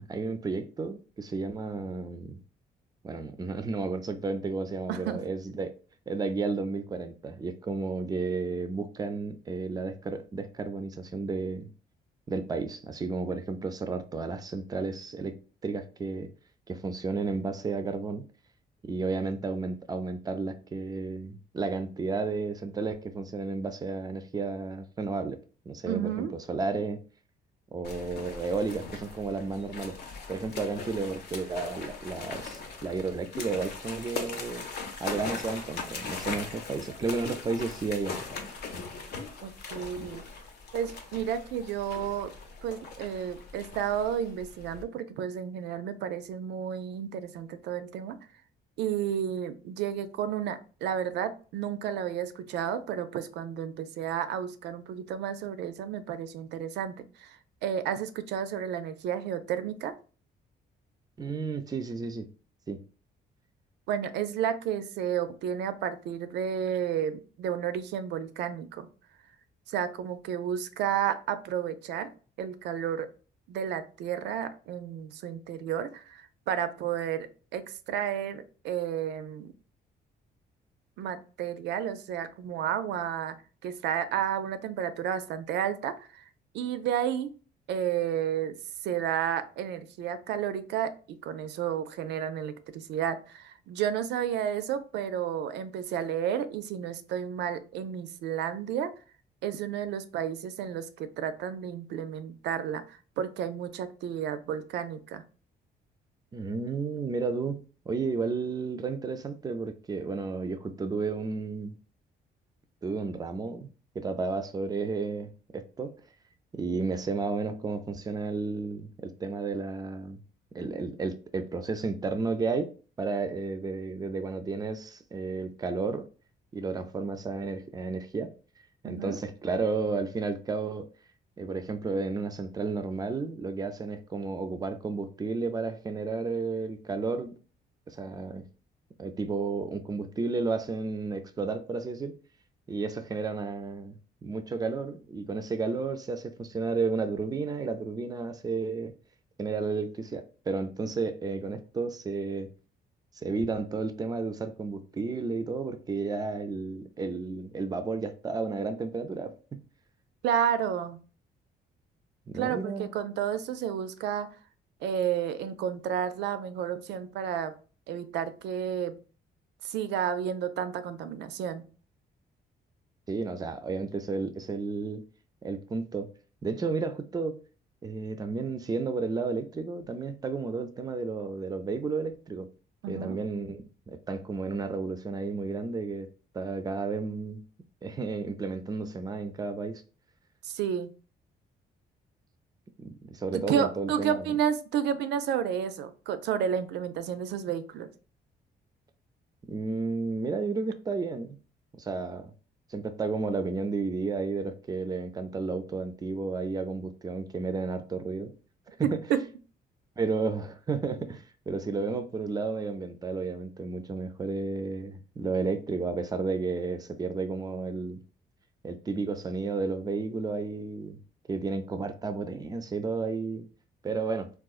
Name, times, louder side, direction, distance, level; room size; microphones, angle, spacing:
voice 1, 0.0-2.4 3.0-5.7 6.1-11.7 12.3-15.3 15.6-16.3 16.7-18.2 18.8-25.4 25.7-27.0 27.7-30.0 30.3-34.7 35.0-38.2 61.2-62.3 62.7-62.8 106.3-111.8 112.8-113.7 114.0-115.9 116.5-120.2 120.5-122.7 123.0-126.1 126.5-128.3 128.8-130.9 131.4-137.4 137.9-138.4 139.0-142.2 142.7-143.9 144.2-148.9 149.4-152.5 153.1-159.6 162.3-162.9 173.1-175.0 175.4-176.1 176.4-177.4 177.8-182.5 182.9-186.1 186.3-187.4 187.8-189.8 192.8-194.4 199.5-201.4 201.7-202.3 202.7-208.3 208.8-209.0 210.0-218.0 218.6-221.0 221.3-223.5 223.8-224.3, right 4 dB, 20° right, 0.4 m, -32 dB
voice 2, 4.9-5.2 25.9-26.3 39.4-40.2 40.7-42.3 42.6-48.2 48.8-57.4 57.6-59.9 63.9-68.9 69.7-72.1 72.4-73.1 73.5-77.3 77.5-79.5 81.0-83.4 83.6-86.2 86.5-87.3 87.7-88.5 88.8-98.9 99.4-105.2 128.8-129.2 160.2-161.0 162.3-164.3 164.8-167.5 167.9-169.0 169.6-171.6 182.8-183.2 190.4-190.9 193.3-197.9 209.1-209.2, right 9 dB, 90° right, 0.4 m, -31 dB
sound 1, 27.8-44.8, left 4 dB, 70° left, 0.6 m, -40 dB
3.7 x 2.3 x 2.4 m
cardioid pair, 130°, 17 cm